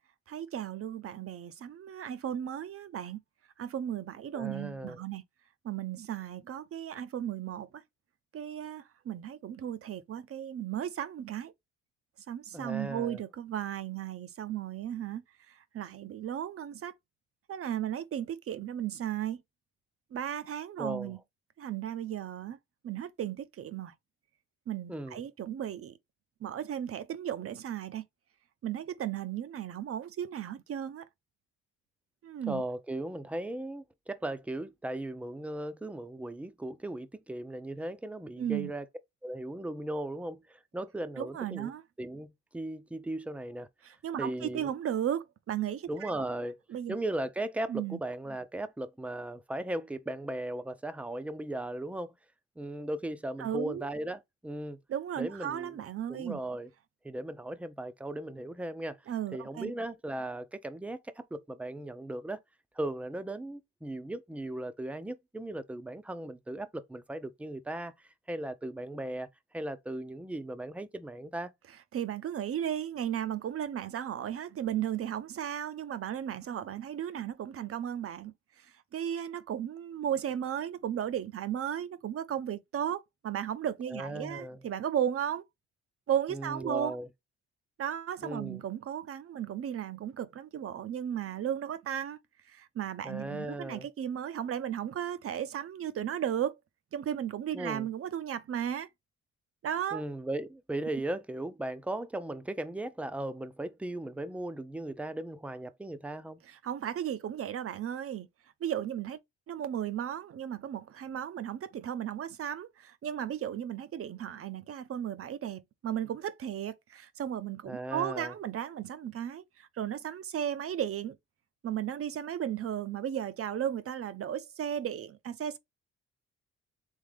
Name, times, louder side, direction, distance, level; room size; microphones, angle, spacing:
voice 1, 0.3-3.2 3.6-5.2 5.6-7.8 8.3-11.5 12.3-16.9 17.5-19.4 20.1-21.2 21.6-22.6 22.8-23.9 24.7-25.9 26.4-28.0 28.6-31.1 32.2-32.6 38.4-38.7 41.2-41.8 43.8-46.1 46.7-46.9 47.7-48.0 53.4-53.9 54.9-56.4 59.1-59.7 71.9-85.4 86.1-87.0 87.8-92.2 92.5-96.6 96.9-98.9 99.6-100.0 106.5-108.3 108.6-109.2 109.5-121.1 121.6-125.6, right 10 dB, 50° right, 0.6 m, -35 dB
voice 2, 4.3-5.0 12.5-13.2 20.8-21.1 24.9-25.2 32.5-38.8 39.2-41.7 42.0-43.7 44.2-44.7 45.9-46.6 46.9-52.1 52.6-54.8 55.2-55.8 56.1-56.7 57.0-59.0 59.3-62.4 62.8-67.9 68.3-69.3 69.5-71.5 83.9-84.7 86.3-87.1 88.2-88.6 93.0-93.9 97.5-97.9 99.9-106.4 117.7-118.3, right 1 dB, 5° right, 0.5 m, -37 dB
3.6 x 3.5 x 3.3 m
cardioid pair, 90°, 30 cm